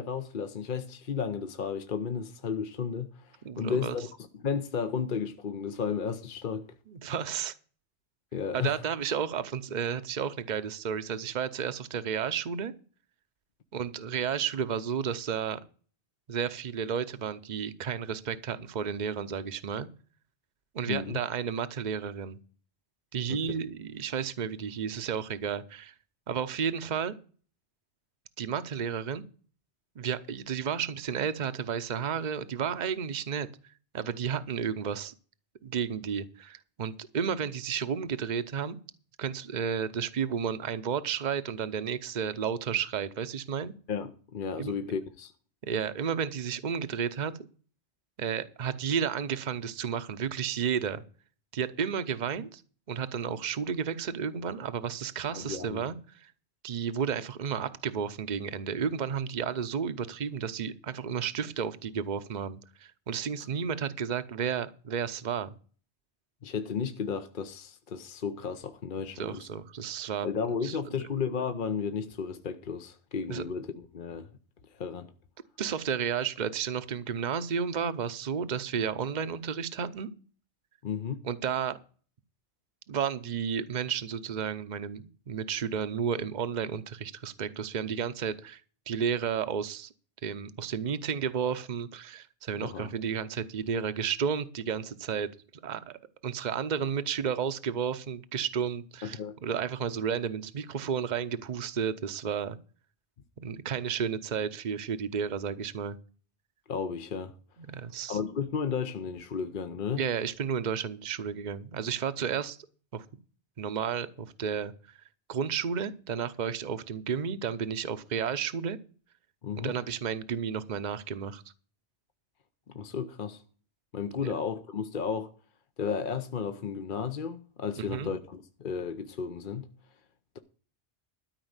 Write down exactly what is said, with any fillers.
rausgelassen. Ich weiß nicht, wie lange das war, aber ich glaube mindestens eine halbe Stunde. Und der ist dann aus dem Fenster runtergesprungen. Das war im ersten Stock. Was? Ja. Aber da, da habe ich auch ab und äh, hatte ich auch eine geile Story. Also ich war ja zuerst auf der Realschule und Realschule war so, dass da sehr viele Leute waren, die keinen Respekt hatten vor den Lehrern, sage ich mal. Und wir mhm. hatten da eine Mathelehrerin. Die hieß, okay. ich weiß nicht mehr, wie die hieß, ist ja auch egal. Aber auf jeden Fall, die Mathelehrerin, wir, die war schon ein bisschen älter, hatte weiße Haare und die war eigentlich nett, aber die hatten irgendwas gegen die. Und immer wenn die sich rumgedreht haben, kennst äh, das Spiel, wo man ein Wort schreit und dann der nächste lauter schreit, weißt du, ich meine? Ja, ja, so wie Penis. Ja, immer wenn die sich umgedreht hat, äh, hat jeder angefangen, das zu machen, wirklich jeder. Die hat immer geweint und hat dann auch Schule gewechselt irgendwann, aber was das Krasseste ja. war, die wurde einfach immer abgeworfen gegen Ende. Irgendwann haben die alle so übertrieben, dass die einfach immer Stifte auf die geworfen haben. Und deswegen ist niemand hat gesagt, wer wer es war. Ich hätte nicht gedacht, dass das so krass auch in Deutschland ist. Doch, doch, das war. Weil da, wo ich auf der Schule war, waren wir nicht so respektlos gegenüber den äh, Lehrern. Bis auf der Realschule. Als ich dann auf dem Gymnasium war, war es so, dass wir ja Online-Unterricht hatten. Mhm. Und da waren die Menschen sozusagen, meine Mitschüler, nur im Online-Unterricht respektlos. Wir haben die ganze Zeit die Lehrer aus dem, aus dem Meeting geworfen. Das haben wir noch gemacht, wir die ganze Zeit die Lehrer gestürmt, die ganze Zeit äh, unsere anderen Mitschüler rausgeworfen, gestürmt okay. oder einfach mal so random ins Mikrofon reingepustet. Das war keine schöne Zeit für, für die Lehrer, sag ich mal. Glaube ich, ja. Yes. Aber du bist nur in Deutschland in die Schule gegangen, ne? Ja, yeah, ich bin nur in Deutschland in die Schule gegangen. Also ich war zuerst auf, normal auf der Grundschule, danach war ich auf dem Gymi, dann bin ich auf Realschule mhm. und dann habe ich meinen Gymi nochmal nachgemacht. Ach so, krass. Mein Bruder ja. auch, der musste auch, der war erstmal auf dem Gymnasium, als wir mhm. nach Deutschland äh, gezogen sind.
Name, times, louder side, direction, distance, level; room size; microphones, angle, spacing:
voice 1, 0.0-4.1 4.4-6.7 8.3-8.8 20.9-21.2 23.3-23.6 43.9-45.3 55.3-55.9 66.4-69.5 70.2-74.3 74.8-75.1 80.8-81.3 92.6-92.9 99.0-99.4 106.7-107.3 108.1-110.1 119.4-119.7 122.7-123.4 123.9-125.3 125.8-129.7, left 6 dB, 50° left, 0.9 m, -33 dB
voice 2, 3.4-4.0 6.9-7.5 8.5-12.7 13.7-15.6 16.3-19.9 20.7-22.4 23.1-25.9 26.3-27.1 28.4-29.2 30.0-33.5 33.9-35.1 35.6-38.8 39.2-43.7 44.6-44.8 45.6-47.3 48.2-51.0 51.5-52.6 52.9-56.3 56.6-65.5 69.2-70.3 70.6-71.1 73.3-73.4 75.6-80.1 81.2-81.8 82.9-88.6 88.9-89.9 90.2-95.3 95.6-102.6 103.4-106.0 107.6-108.2 110.0-112.6 112.9-113.0 113.6-115.0 115.3-118.8 119.6-121.4 124.2-124.3 127.8-128.1, right 7 dB, 45° right, 0.9 m, -32 dB
13.0 x 5.1 x 8.0 m
omnidirectional pair, 1.2 m